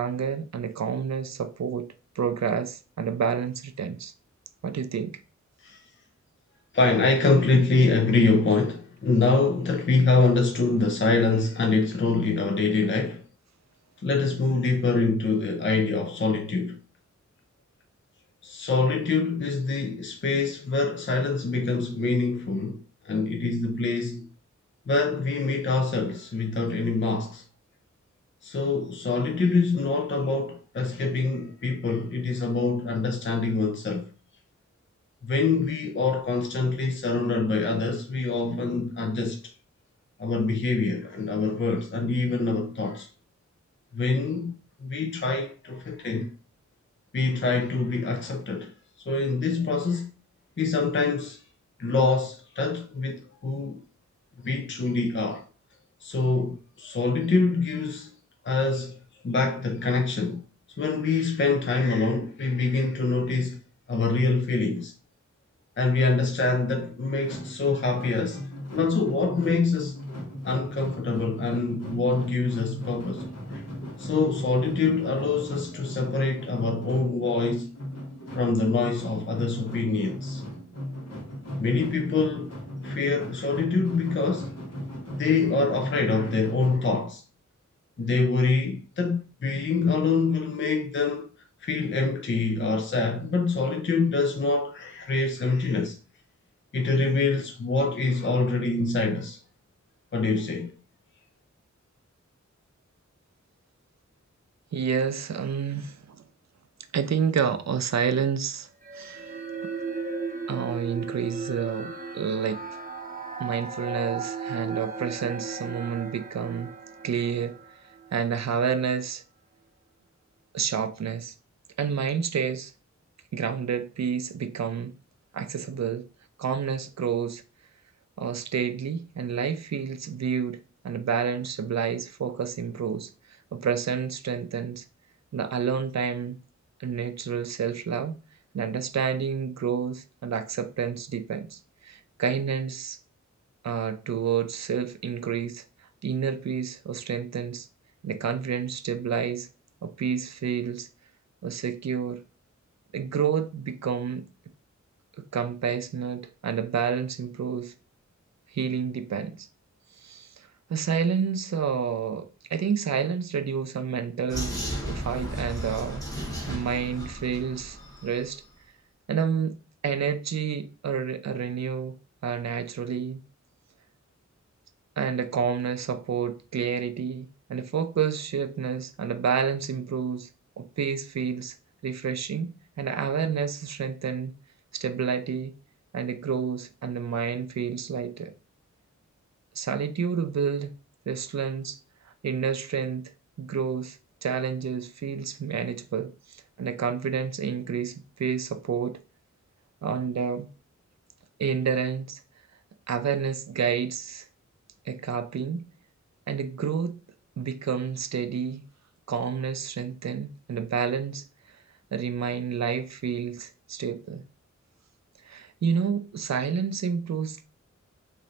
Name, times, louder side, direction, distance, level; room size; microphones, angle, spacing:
voice 1, 0.0-4.1 4.6-5.2 104.7-106.2 106.9-108.7 108.9-109.3 109.6-109.7 110.5-112.6 113.4-116.7 117.0-117.6 118.1-119.2 120.5-121.3 121.8-122.7 123.3-124.9 125.3-126.1 126.4-127.4 128.2-133.1 133.5-134.8 135.3-136.4 136.8-138.2 138.5-143.0 143.6-145.6 146.0-147.7 148.0-149.5 149.8-150.9 151.4-152.2 152.9-154.3 155.2-157.7 158.5-159.5 160.0-164.6 164.9-168.4 169.1-169.6 169.8-172.0 172.2-173.2 175.0-180.3 180.6-181.6 181.8-184.3 184.7-185.5 185.9-188.3 189.6-190.7 191.1-191.8 192.2-193.1 193.4-199.0 199.8-200.5 201.4-202.2 202.9-204.3 204.9-205.7 206.3-207.0 207.4-208.6 209.1-211.2 211.9-214.2 215.2-217.5, right 7 dB, 65° right, 0.4 m, -29 dB
voice 2, 6.7-13.2 14.0-16.8 18.4-24.3 24.9-27.4 28.4-34.1 35.2-39.5 40.2-43.1 43.9-44.5 44.8-46.3 47.1-48.7 49.1-50.1 50.6-51.4 51.8-53.8 54.4-55.4 56.0-58.1 58.4-59.0 59.2-60.4 60.8-63.6 63.9-64.9 65.8-70.0 70.4-73.2 73.5-73.6 74.0-77.7 78.3-80.4 81.6-82.5 82.8-84.5 85.2-87.2 88.0-91.3 91.6-96.0 96.7-99.4 100.1-100.7, left 3 dB, 40° left, 0.5 m, -25 dB
sound 1, 67.1-87.0, equal, 55° left, 1.4 m, -37 dB
sound 2, 108.8-118.3, right 4 dB, 30° right, 0.7 m, -36 dB
Vehicle, 164.3-168.2, equal, 10° left, 1.2 m, -34 dB
3.1 x 2.6 x 3.9 m
wide cardioid pair, 65°, 30 cm